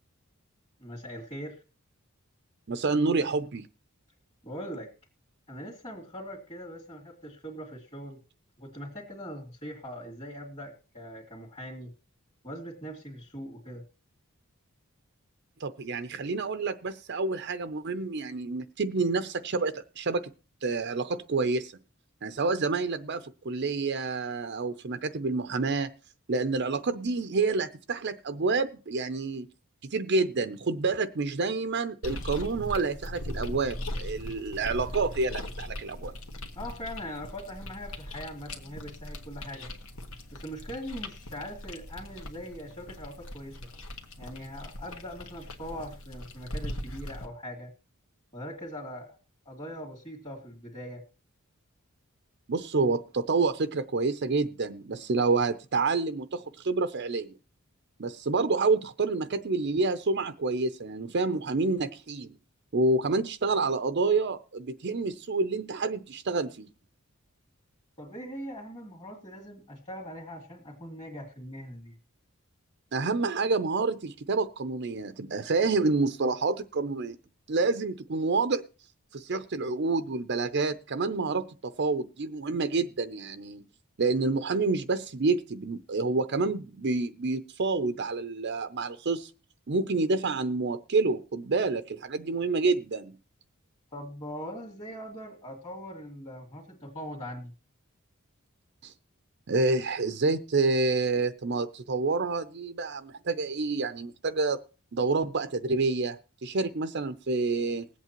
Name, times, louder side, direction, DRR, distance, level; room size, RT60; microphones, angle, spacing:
voice 1, 0.8-1.6 4.4-4.9 5.5-8.2 8.6-11.9 12.4-13.9 36.6-39.7 40.3-43.7 44.2-47.7 48.3-49.2 49.5-51.0 68.0-72.0 93.9-97.5, equal, 25° left, -5 dB, 2.1 m, -41 dB
voice 2, 2.7-3.7 15.6-20.2 20.6-21.8 22.2-25.9 26.3-29.5 29.9-36.1 52.5-57.3 58.0-62.3 62.7-66.7 72.9-77.2 77.5-78.6 79.1-83.6 84.0-89.3 89.7-93.1 98.8-98.9 99.5-104.6 104.9-106.2 106.4-107.9, right 3 dB, 50° right, 10 dB, 0.5 m, -28 dB
sound 1, 32.0-47.3, left 1 dB, 65° left, 1.5 m, -40 dB
20.5 x 8.2 x 3.0 m, 0.34 s
head